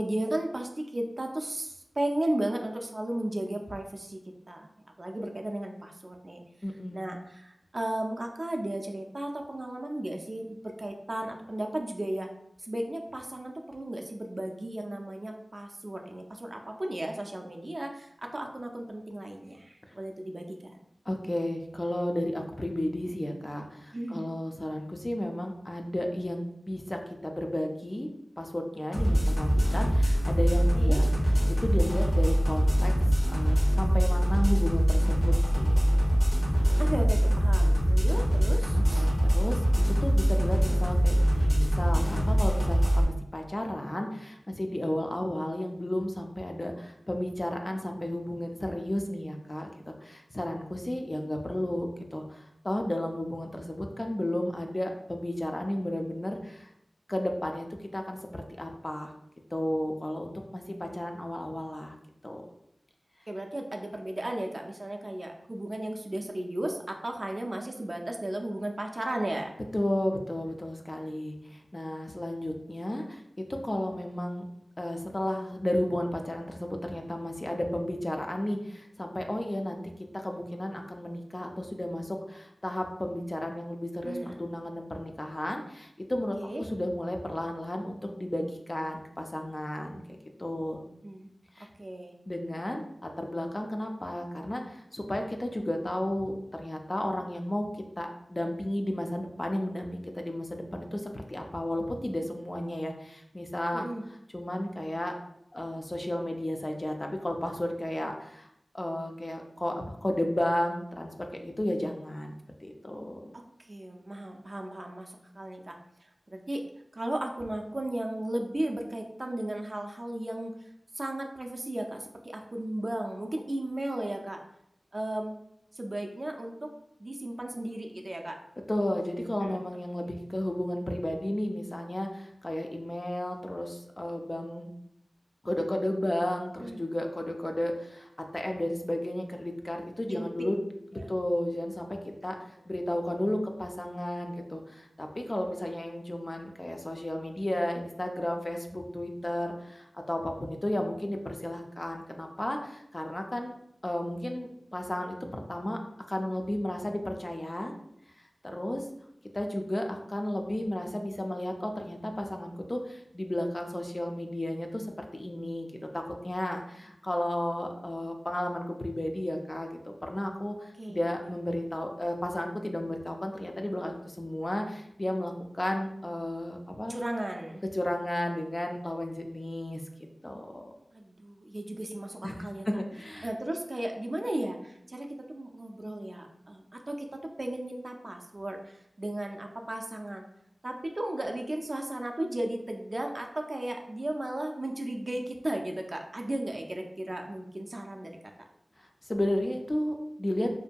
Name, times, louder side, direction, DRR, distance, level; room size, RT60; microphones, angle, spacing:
voice 1, 0.0-4.7 5.0-6.4 6.9-12.3 12.6-20.6 23.9-24.2 30.7-31.0 36.8-39.1 60.9-61.0 63.3-69.5 84.0-84.4 86.4-86.6 91.0-91.3 91.8-92.1 103.7-104.1 113.3-113.4 113.7-115.8 116.3-116.6 116.9-120.5 120.9-124.4 124.9-125.3 125.7-126.7 127.0-128.4 129.4-129.6 136.6-136.8 140.1-140.5 141.0-141.1 170.8-171.0 176.9-177.6 180.9-182.6 183.2-187.1 187.4-190.2 190.6-198.1, right 1 dB, 40° right, 2 dB, 0.4 m, -35 dB
voice 2, 6.6-7.1 21.1-28.1 28.4-31.1 31.5-32.9 33.3-35.9 38.7-56.7 57.1-57.7 57.9-59.1 59.5-62.0 62.2-62.4 69.7-74.4 74.8-79.8 80.1-90.0 90.4-90.8 91.6-91.7 92.3-97.7 98.0-103.9 104.3-105.1 105.5-108.5 108.7-112.3 112.6-113.3 128.7-134.7 135.4-140.6 140.9-142.4 142.7-153.5 153.8-155.8 156.1-157.7 158.4-158.9 159.3-165.7 165.9-177.0 177.7-179.8 180.2-180.7 182.2-182.5 182.8-183.3 198.8-200.6, left 1 dB, 35° left, 3 dB, 0.3 m, -33 dB
sound 1, 28.9-43.0, equal, 80° left, 0.9 m, -23 dB
2.6 x 2.6 x 2.2 m, 0.76 s
wide cardioid pair, 75°, 0 cm